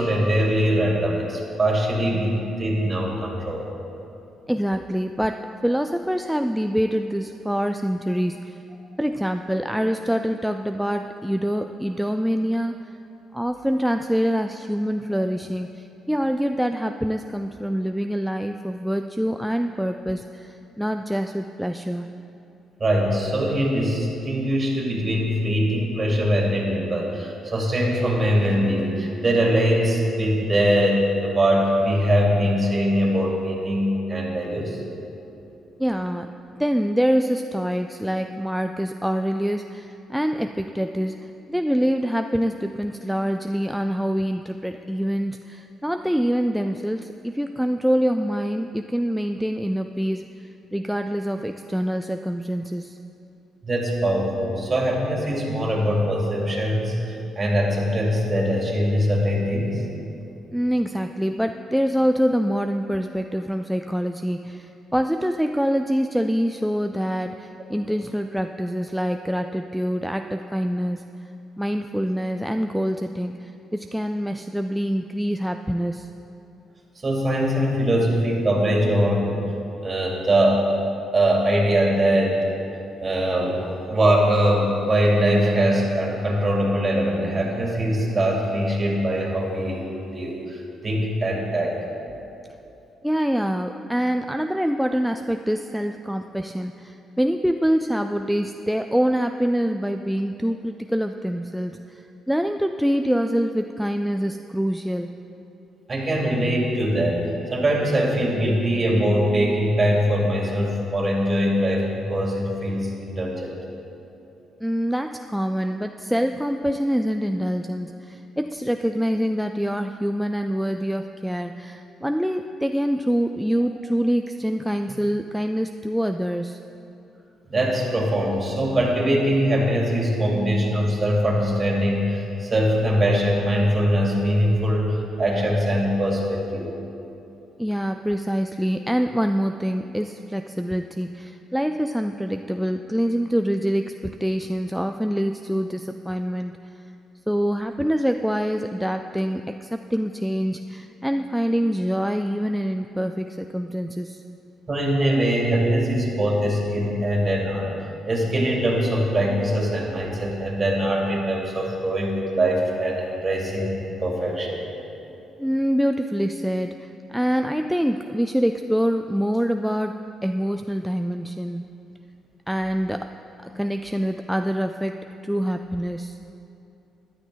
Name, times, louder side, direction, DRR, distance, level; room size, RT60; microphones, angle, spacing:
voice 1, 0.0-3.6 22.8-34.8 53.6-59.8 77.0-79.3 79.8-80.6 81.1-82.4 83.0-83.6 83.9-90.6 90.8-91.8 105.9-107.2 107.5-112.9 113.2-113.5 127.5-136.7 154.7-157.7 158.1-164.6, equal, 30° right, -2 dB, 2.9 m, -22 dB
voice 2, 4.5-8.6 9.0-12.9 13.3-22.1 35.8-53.0 60.5-71.1 71.6-76.1 93.0-105.1 114.6-126.6 137.6-146.6 147.3-154.2 165.4-169.9 170.2-171.7 172.5-173.1 173.4-176.1, equal, ahead, 6 dB, 0.4 m, -25 dB
14.0 x 11.0 x 3.9 m, 2.8 s
cardioid pair, 90°, 0 cm